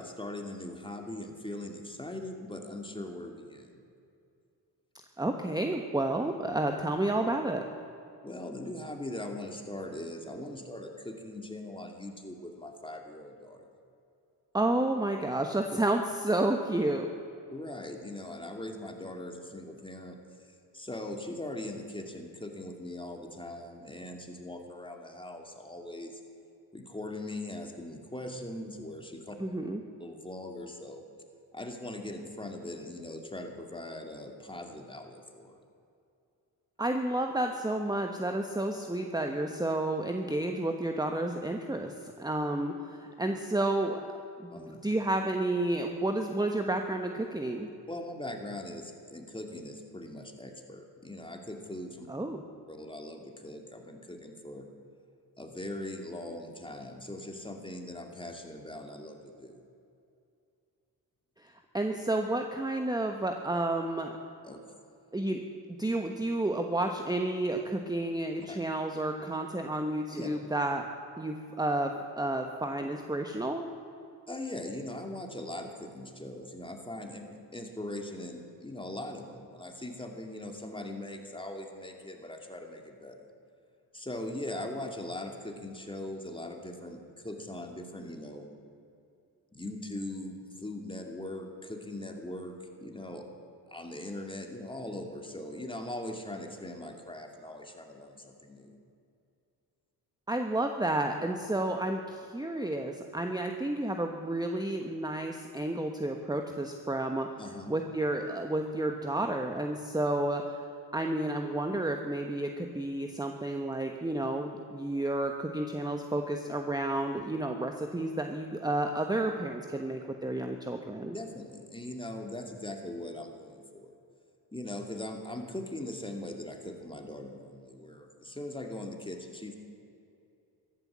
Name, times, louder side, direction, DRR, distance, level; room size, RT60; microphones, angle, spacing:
voice 1, 0.0-3.8 8.2-13.7 17.5-20.2 20.7-26.2 26.7-29.4 30.0-31.0 31.5-35.6 44.5-44.8 47.9-52.1 52.7-54.7 55.4-59.6 64.4-64.6 68.5-68.6 70.1-70.3 74.3-83.3 83.9-88.5 89.5-93.2 93.7-98.8 107.4-107.7 121.1-123.9 124.5-129.6, left 1 dB, 10° left, 3 dB, 2.5 m, -40 dB
voice 2, 5.2-7.6 14.5-17.1 29.4-29.8 36.8-44.1 44.4-47.7 52.1-52.4 61.4-64.2 65.1-65.4 65.8-70.9 71.2-73.7 100.3-107.3 107.7-110.6 110.9-121.2, right 1 dB, 10° right, 4 dB, 1.2 m, -31 dB
14.0 x 12.5 x 7.5 m, 2.6 s
cardioid pair, 65°, 42 cm